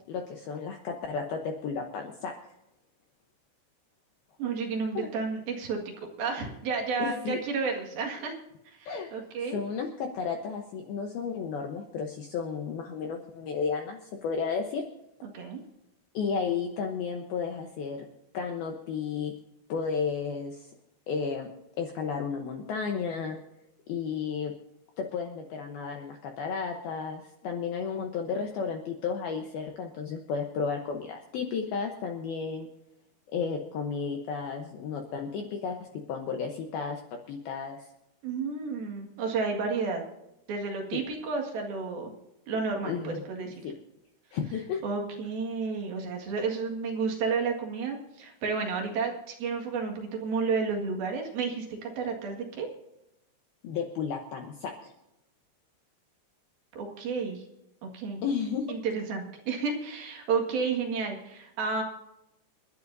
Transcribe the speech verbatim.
lo que son las cataratas de Pulapanzac. Oye, qué nombre tan exótico. Ah, ya, ya, ya Sí, quiero verlos. Ok. son unas cataratas así, no son enormes, pero sí son más o menos medianas, se podría decir. Ok. Y ahí también puedes hacer canopy, puedes eh, escalar una montaña y te puedes meter a nadar en las cataratas. También hay un montón de restaurantitos ahí cerca, entonces puedes probar comidas típicas, también eh, comiditas no tan típicas, tipo hamburguesitas, papitas. Mm, o sea, hay variedad, desde lo Sí, típico hasta lo, lo normal, pues, puedes mm, decirlo. sí. Ok, o sea, eso, eso me gusta lo de la comida, pero bueno, ahorita sí quiero enfocarme un poquito como lo de los lugares. ¿Me dijiste cataratas de qué? De Pulapanzac. Ok, ok, interesante. Ok, genial.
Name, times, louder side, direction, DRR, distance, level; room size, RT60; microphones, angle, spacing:
voice 1, 0.1-2.3 4.9-5.1 7.0-7.4 8.9-9.1 9.5-14.8 16.1-18.1 18.3-19.3 19.7-20.7 21.1-21.5 21.8-23.4 23.9-24.5 25.0-32.7 33.3-35.8 36.1-37.0 37.3-37.9 40.9-41.0 42.8-43.2 44.3-44.8 53.6-54.9 58.2-58.7, left 6 dB, 75° left, 3 dB, 2.2 m, -33 dB
voice 2, 4.4-8.4 8.6-9.6 15.2-15.6 38.2-40.0 40.5-42.1 42.5-43.7 44.8-52.7 56.7-57.4 57.8-58.2 58.7-61.8, right 5 dB, 55° right, 1 dB, 3.3 m, -31 dB
28.5 x 11.0 x 2.7 m, 0.90 s
omnidirectional pair, 5.8 m